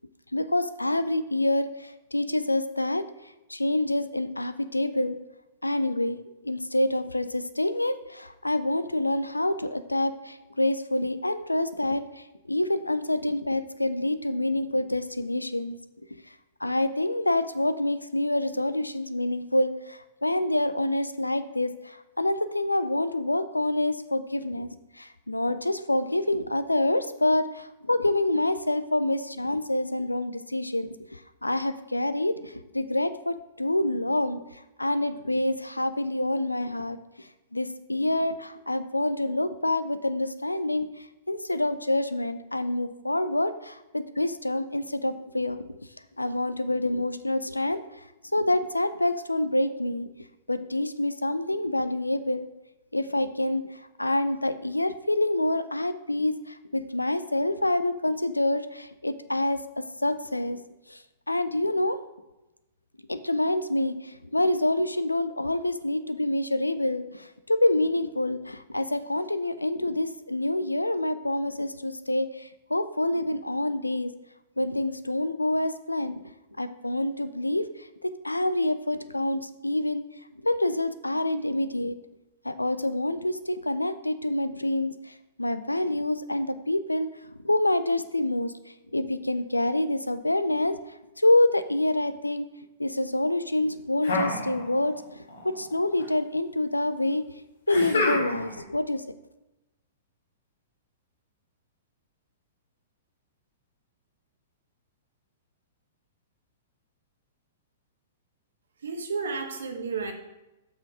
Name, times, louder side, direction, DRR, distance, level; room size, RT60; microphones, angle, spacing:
voice 1, 0.3-3.0 3.5-5.2 5.6-15.8 16.6-45.6 46.2-48.0 48.3-50.1 50.5-52.5 52.9-59.6 60.0-60.6 60.9-61.0 61.3-62.0 63.1-74.1 74.6-76.2 76.6-80.0 80.4-82.0 82.4-87.1 87.4-88.5 88.9-90.8 91.2-92.5 92.8-94.9 95.4-97.2 97.7-99.0, left 1 dB, 90° left, 12 dB, 0.4 m, -27 dB
sound 1, 94.0-95.0 95.3-96.1 97.7-98.6, left 2 dB, 70° left, 1.6 m, -29 dB
voice 2, 108.8-110.1, right 4 dB, 70° right, 5 dB, 1.0 m, -32 dB
7.4 x 6.2 x 3.6 m, 0.99 s
figure-of-eight pair, 105°, 0 cm